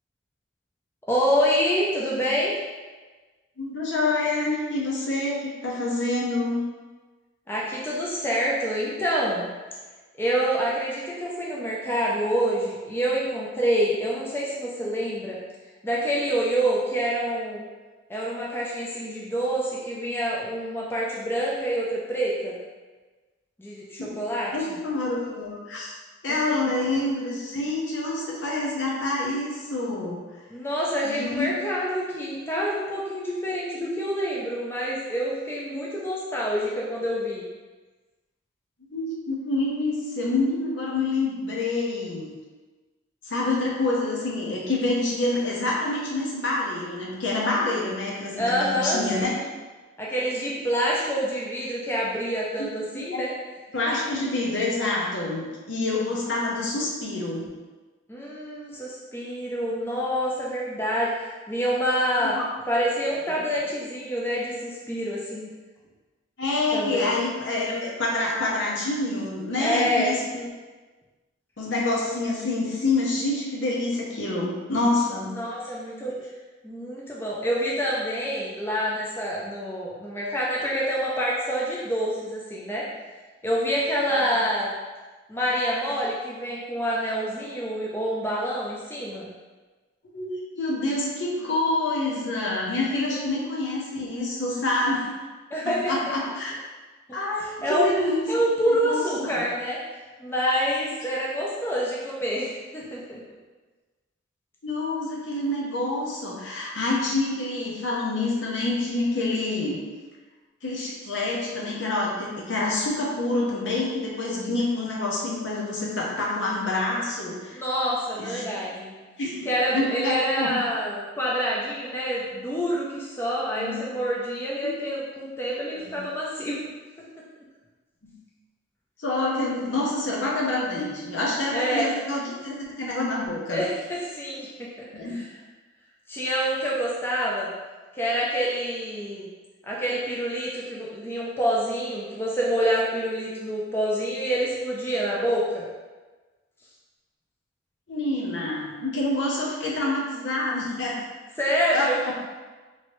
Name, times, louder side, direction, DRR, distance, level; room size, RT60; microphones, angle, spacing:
voice 1, 1.1-2.5 7.5-9.5 10.2-15.4 15.8-17.6 18.1-22.6 23.6-24.5 26.3-26.4 30.5-37.4 48.4-49.5 50.0-53.3 53.9-54.0 58.1-62.4 62.7-65.5 66.7-67.1 69.6-70.1 75.2-76.1 76.6-82.9 83.4-84.7 85.3-89.3 95.5-95.9 97.3-97.9 98.3-99.8 100.2-103.2 117.5-118.9 119.4-126.6 131.5-131.9 133.5-135.3 136.1-137.5 137.9-139.3 139.6-145.7 151.4-152.0, equal, 10° left, -5 dB, 0.4 m, -27 dB
voice 2, 3.6-6.6 24.0-24.2 24.5-26.0 26.2-30.2 31.0-31.5 38.9-42.3 43.2-49.4 52.6-52.7 52.9-53.3 53.7-57.5 62.3-62.4 66.4-70.4 71.6-75.3 84.1-84.4 90.1-95.0 95.9-96.5 97.1-98.3 98.7-99.4 104.6-109.8 110.6-117.6 118.2-118.5 119.2-120.6 123.6-123.8 125.7-126.0 128.0-128.1 129.0-133.6 134.9-135.2 147.9-151.0 151.7-152.1, left 2 dB, 75° left, -3 dB, 0.7 m, -27 dB
3.1 x 2.7 x 3.1 m, 1.3 s
head